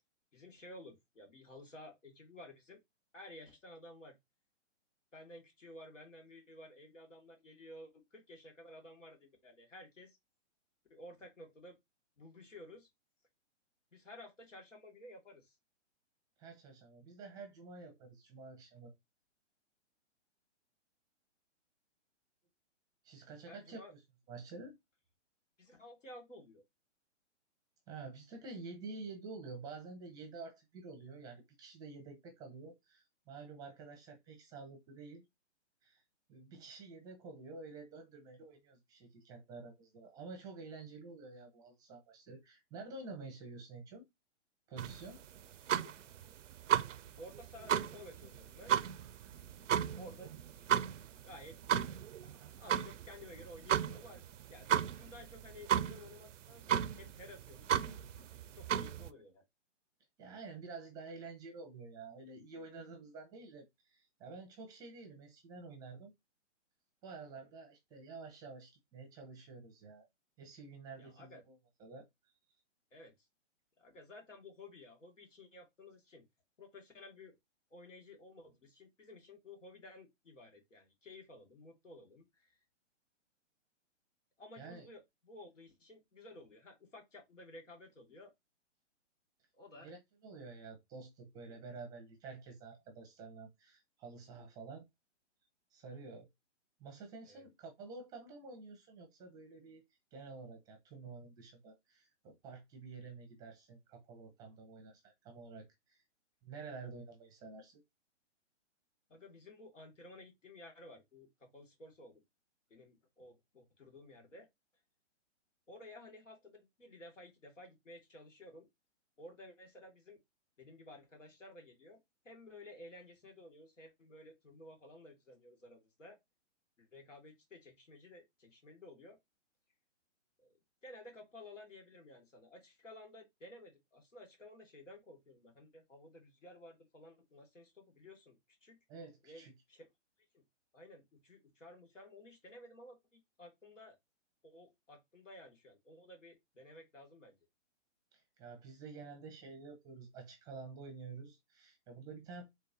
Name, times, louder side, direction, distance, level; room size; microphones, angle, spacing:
voice 1, 0.3-2.8 3.1-4.1 5.1-10.2 10.9-11.8 12.2-12.9 13.9-15.6 23.5-23.9 25.6-26.6 45.7-45.9 47.2-48.8 49.9-50.3 51.2-51.6 52.2-54.2 54.5-57.8 58.5-59.4 71.0-71.4 72.9-73.1 73.8-76.2 76.6-77.4 77.7-82.6 84.4-88.3 89.5-90.0 97.2-97.4 109.1-112.2 112.7-114.5 115.7-118.7 119.2-120.2 120.6-126.2 126.8-129.2 130.4-130.6 130.8-138.8 139.2-139.9 140.3-140.4 140.7-144.0 144.4-147.3, left 1 dB, 85° left, 2.2 m, -54 dB
voice 2, 16.4-18.9 23.0-24.0 24.3-24.7 27.9-35.2 35.8-36.0 36.3-44.0 44.7-45.2 60.2-66.1 67.0-70.1 70.4-72.1 84.6-84.9 89.8-94.8 95.7-96.3 96.8-99.8 100.1-106.0 106.4-107.8 138.9-139.5 148.1-152.5, right 4 dB, 10° right, 0.6 m, -50 dB
sound 1, 44.8-59.1, right 9 dB, 85° right, 0.5 m, -35 dB
4.6 x 3.2 x 2.7 m
hypercardioid pair, 145°, 37 cm